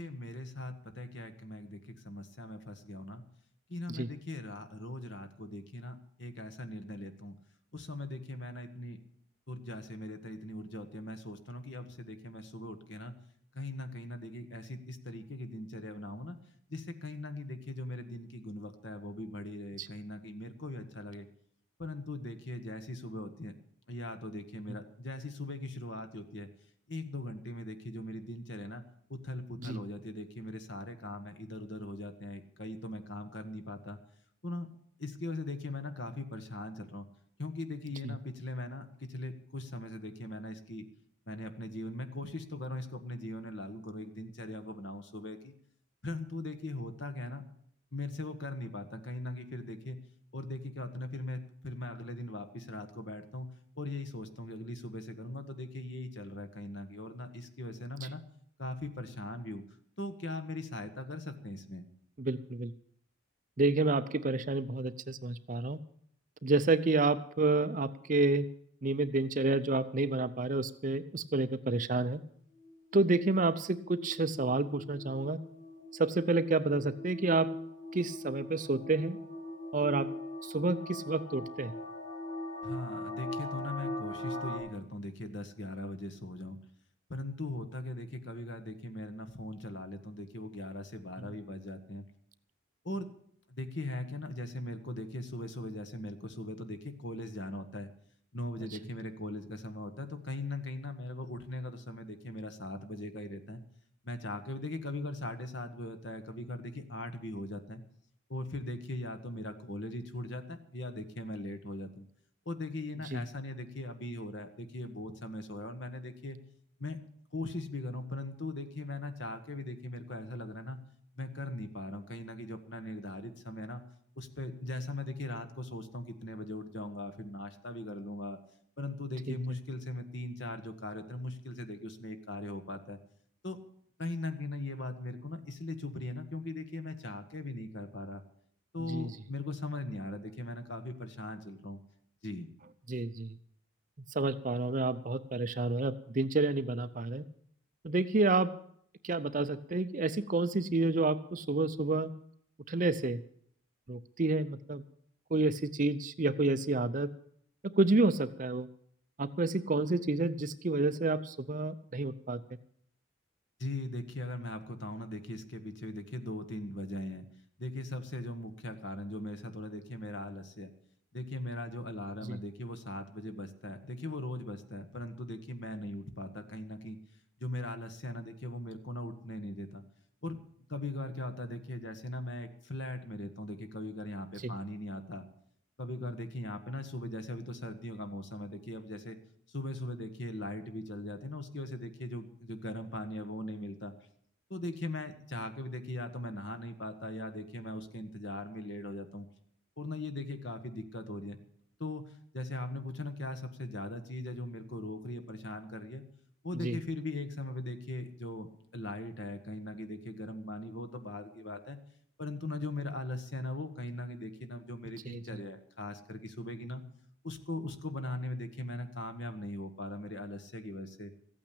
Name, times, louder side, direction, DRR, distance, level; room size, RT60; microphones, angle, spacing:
voice 1, 0.0-3.2 3.7-7.3 7.7-9.0 9.5-13.1 13.5-16.4 16.7-21.3 21.8-23.6 23.9-26.5 26.9-28.8 29.1-34.0 34.4-34.7 35.0-37.1 37.4-40.9 41.3-45.5 46.0-47.4 47.9-50.0 50.3-53.5 53.8-58.2 58.6-59.6 60.0-61.8 82.6-86.6 87.1-92.0 92.8-93.1 93.5-97.9 98.3-103.6 104.0-107.8 108.3-112.0 112.4-116.4 116.8-117.0 117.3-120.8 121.2-123.8 124.2-128.4 128.8-133.0 133.4-133.6 134.0-138.2 138.7-141.8 142.2-142.5 163.6-167.3 167.6-170.7 171.1-177.0 177.4-179.8 180.2-180.4 180.7-185.2 185.8-189.2 189.5-193.9 194.5-199.3 199.8-201.4 201.8-202.0 202.3-206.0 206.4-211.8 212.2-216.8 217.2-221.1, left 1 dB, 55° left, 8 dB, 1.4 m, -40 dB
voice 2, 62.2-62.7 63.6-65.8 66.4-68.5 68.8-72.2 72.9-75.4 76.0-77.5 77.9-79.2 79.7-80.1 80.4-81.7 91.2-91.3 113.1-113.2 129.3-129.4 138.9-139.1 142.9-143.4 144.1-147.2 147.8-148.5 149.0-152.1 152.7-153.2 153.9-154.8 155.3-157.1 157.6-158.7 159.2-162.4 172.3-172.4 184.4-184.5 206.5-206.8 215.1-215.2, right 2 dB, 40° right, 12 dB, 0.6 m, -29 dB
sound 1, 72.6-84.6, left 1 dB, 40° left, 7.3 m, -41 dB
14.5 x 8.9 x 8.6 m, 0.63 s
head